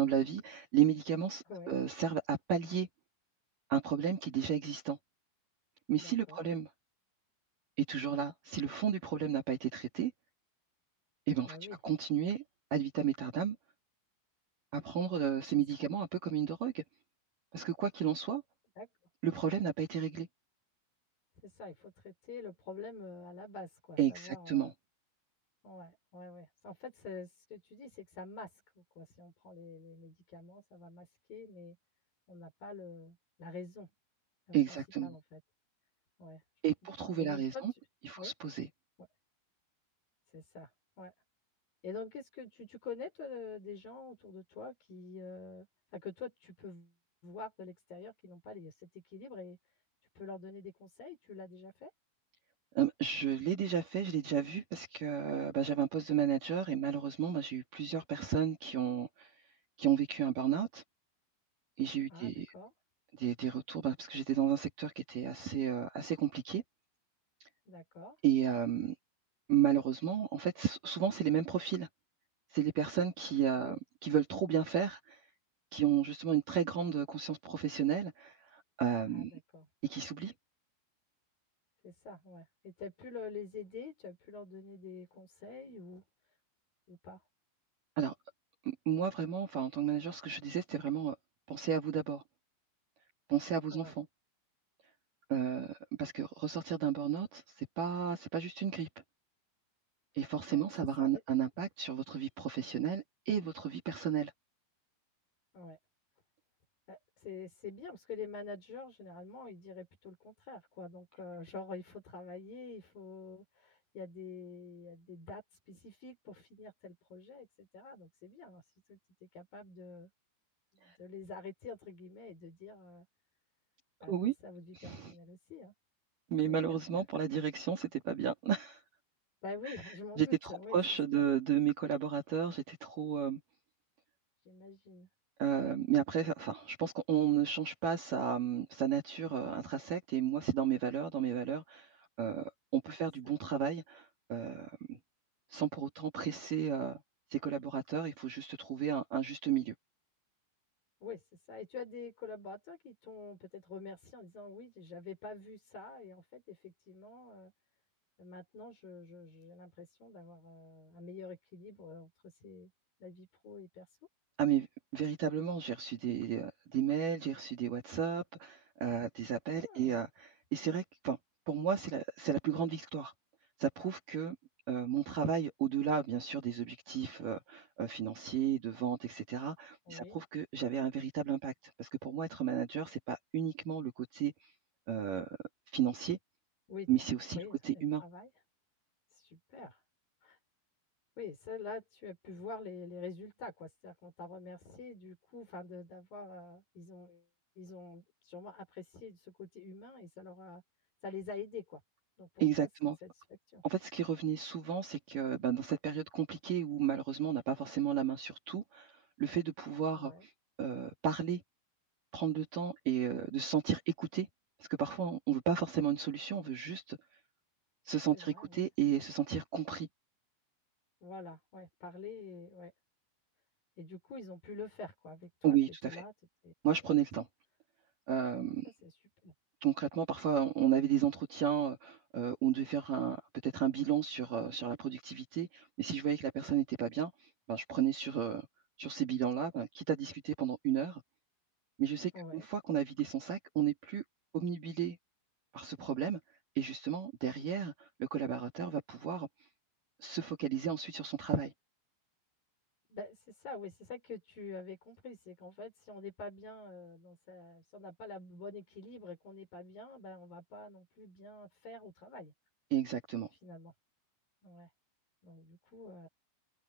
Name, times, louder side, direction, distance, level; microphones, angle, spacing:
voice 1, 0.0-2.9 3.7-5.0 5.9-6.7 7.8-10.1 11.3-11.6 11.8-12.4 12.7-13.6 14.7-16.8 17.5-18.4 19.2-20.3 24.0-24.7 34.5-35.1 36.6-37.7 38.0-38.7 52.7-59.3 59.8-60.8 61.8-62.5 63.2-66.6 68.2-68.9 69.5-71.9 72.5-75.2 75.7-79.3 79.8-80.3 88.0-88.1 88.7-91.2 91.5-92.2 93.3-94.1 95.3-98.9 100.1-104.3 124.1-124.3 124.7-125.1 126.3-128.8 129.7-129.8 130.2-133.4 135.4-141.9 142.2-145.0 145.5-147.0 147.3-149.7 164.4-164.7 164.9-171.2 171.5-173.1 173.6-174.4 174.7-181.5 181.8-184.3 184.9-185.4 185.7-186.2 186.9-188.0 202.4-203.0 203.6-208.9 209.2-210.3 210.6-211.4 212.1-214.3 214.7-217.0 217.9-219.9 225.4-226.0 226.6-227.3 228.1-228.7 229.6-237.1 237.5-238.5 238.8-241.0 241.8-244.0 244.3-245.0 245.5-246.2 246.6-249.3 250.0-251.5 262.7-263.3, right 9 dB, 50° right, 3.1 m, -33 dB
voice 2, 6.0-6.5 11.5-11.8 15.8-15.9 18.8-18.9 21.4-24.7 25.6-28.5 28.8-31.8 32.3-33.9 34.5-35.4 36.2-36.4 37.0-37.6 38.2-38.3 40.3-40.7 41.0-41.1 41.8-45.7 45.9-46.9 47.2-49.6 50.2-51.9 62.1-62.7 67.7-68.2 73.6-73.8 79.1-79.7 81.8-86.0 86.9-87.2 93.7-93.9 100.5-100.6 101.0-101.2 105.5-105.8 106.9-118.6 118.9-120.1 120.7-123.1 124.0-125.7 126.5-126.8 129.4-131.2 134.5-135.1 143.2-143.3 151.0-151.2 151.5-157.5 158.2-162.1 162.4-162.7 163.0-163.9 169.5-170.0 179.9-180.2 186.7-186.9 187.3-188.3 189.2-189.8 190.2-190.4 191.2-197.3 197.6-200.6 201.0-201.8 202.2-203.1 203.5-203.6 210.0-210.3 218.1-218.7 221.0-222.7 223.8-225.6 225.9-226.1 226.4-226.5 226.8-226.9 228.6-228.9 229.2-229.3 242.1-242.5 252.9-262.3 263.4-263.7 264.4-264.7 265.2-266.1, left 4 dB, 45° left, 7.2 m, -47 dB
omnidirectional pair, 5.7 m